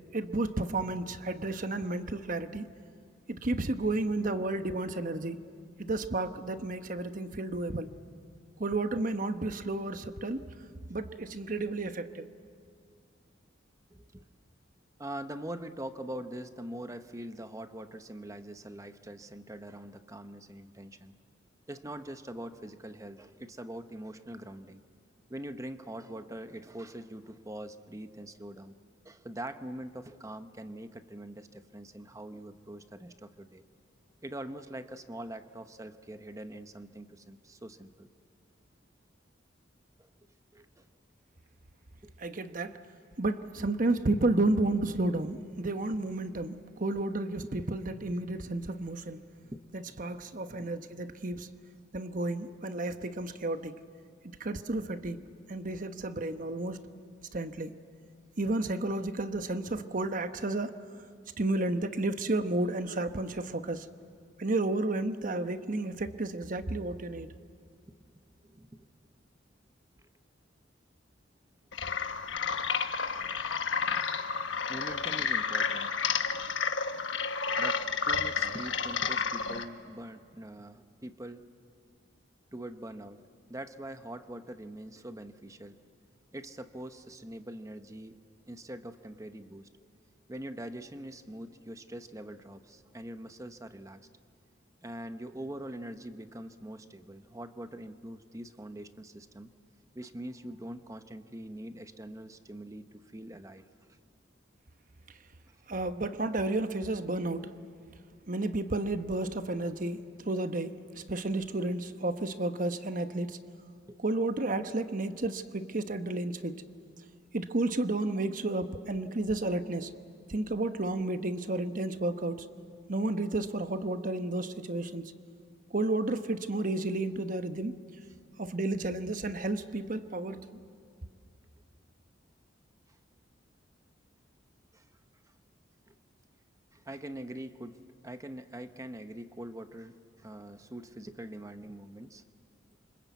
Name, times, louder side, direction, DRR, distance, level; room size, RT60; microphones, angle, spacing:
voice 1, 0.1-2.7 3.3-5.4 5.8-7.9 8.6-10.5 10.9-12.3 42.2-42.8 43.2-49.2 49.7-51.5 51.9-53.8 54.4-55.2 55.5-56.9 57.3-57.7 58.4-60.8 61.4-63.9 64.4-67.3 105.7-107.5 108.3-113.4 114.0-116.6 117.3-119.9 120.3-122.5 122.9-125.1 125.7-127.8 128.4-130.5, right 2 dB, 45° right, 9 dB, 1.0 m, -32 dB
voice 2, 13.9-14.2 15.0-21.2 21.7-24.8 25.3-28.8 29.0-33.6 34.2-38.1 40.5-40.8 42.0-42.1 49.4-49.6 50.5-50.7 67.9-68.9 74.7-76.0 77.1-77.3 77.6-81.5 82.5-83.2 83.5-85.8 86.3-88.2 88.5-89.7 90.3-94.0 94.8-99.5 99.9-103.7 113.9-114.0 134.7-134.9 135.9-136.0 136.7-137.8 138.0-142.2, right 1 dB, 15° right, 9 dB, 0.9 m, -43 dB
sound 1, 71.7-79.6, left 5 dB, 85° left, 1.2 m, -31 dB
28.0 x 25.5 x 8.2 m, 2.3 s
head